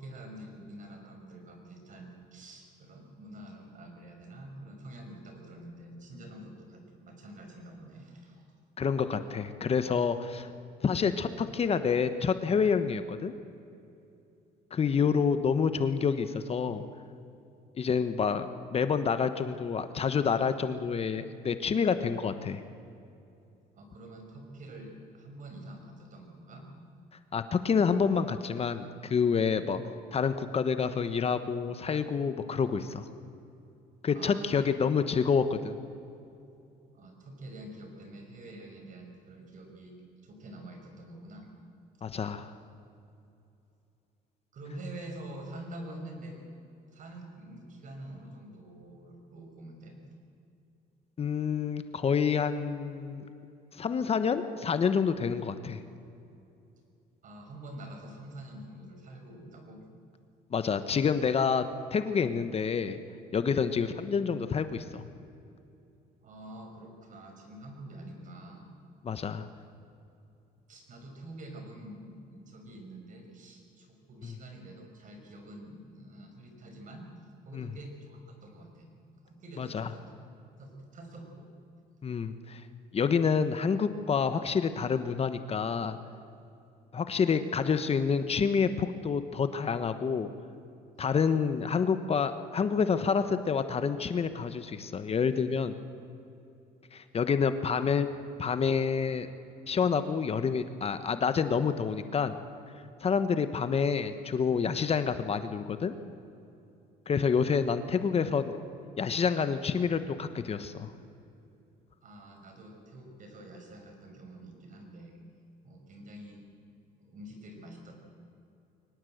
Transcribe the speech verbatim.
제가 그냥 우리나라 사람들과 비슷한 그런 문화라 그래야 되나? 그런 성향이 있다고 들었는데 친정어머니도 다 마찬가지인가 보네. 그런 것 같아. 그래서 사실 첫 터키가 내 첫 해외여행이었거든? 그 이후로 너무 좋은 기억이 있어서 이젠 막 매번 나갈 정도, 자주 나갈 정도의 내 취미가 된 것 같아. 아, 그러면 터키를 한 번 이상 갔었던 건가? 아, 터키는 한 번만 갔지만 그 외에 뭐 다른 국가들 가서 일하고 살고 뭐 그러고 있어. 그 첫 아, 기억이 너무 즐거웠거든. 아, 터키에 대한 기억 때문에 해외여행에 대한 그런 기억이 좋게 남아 있었던 거구나. 맞아. 그럼 해외에서 산다고 했는데 사는 기간은 어느 정도로 보면 돼? 음, 거의 한 삼, 사 년? 사 년 정도 되는 것 같아. 아, 한 번 나가서 삼, 사 년 정도를 살고 온다고? 맞아. 지금 내가 태국에 있는데 여기선 지금 삼 년 정도 살고 있어. 아, 그렇구나. 지금 한국이 아니구나. 맞아. 나도 태국에 가본 적이 있는데 조금 음, 시간이 돼서 잘 기억은 어, 흐릿하지만 거기도 음, 꽤 좋았었던 것 같아. 코끼리도 맞아. 직접 탔- 탔었고. 음, 여기는 한국과 확실히 다른 문화니까 확실히 가질 수 있는 취미의 폭도 더 다양하고 다른 한국과 한국에서 살았을 때와 다른 취미를 가질 수 있어. 예를 들면 여기는 밤에 밤에 시원하고 여름이 아, 아 낮엔 너무 더우니까 사람들이 밤에 주로 야시장에 가서 많이 놀거든. 그래서 요새 난 태국에선 야시장 가는 취미를 또 갖게 되었어. 아, 나도 태국에서 야시장 갔던 경험이 있긴 한데 어, 굉장히 음식들이 맛있더라고.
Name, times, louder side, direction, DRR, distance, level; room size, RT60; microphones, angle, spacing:
voice 1, 0.0-8.4 23.7-26.7 34.1-34.7 36.9-40.0 40.2-41.5 44.5-46.5 46.9-50.0 57.2-59.8 66.2-68.7 70.7-77.1 77.5-78.9 79.2-80.0 80.6-81.5 112.0-115.1 115.6-116.5 117.0-118.0, right 1 dB, 50° right, 3 dB, 5.8 m, -46 dB
voice 2, 8.8-10.5 10.8-13.3 14.7-16.9 17.8-22.6 27.3-29.8 30.1-33.0 34.0-35.8 42.0-42.5 51.2-53.2 53.7-55.8 60.5-61.6 61.9-63.0 63.3-65.1 69.0-69.5 74.2-74.3 77.5-77.7 79.6-79.9 82.0-82.6 82.9-86.0 86.9-90.3 91.0-95.7 96.9-98.1 98.4-99.3 99.7-102.4 103.0-105.9 107.1-108.6 109.0-110.9, left 6 dB, 35° left, 10 dB, 1.2 m, -28 dB
23.5 x 19.5 x 8.0 m, 2.7 s
cardioid pair, 110°, 17 cm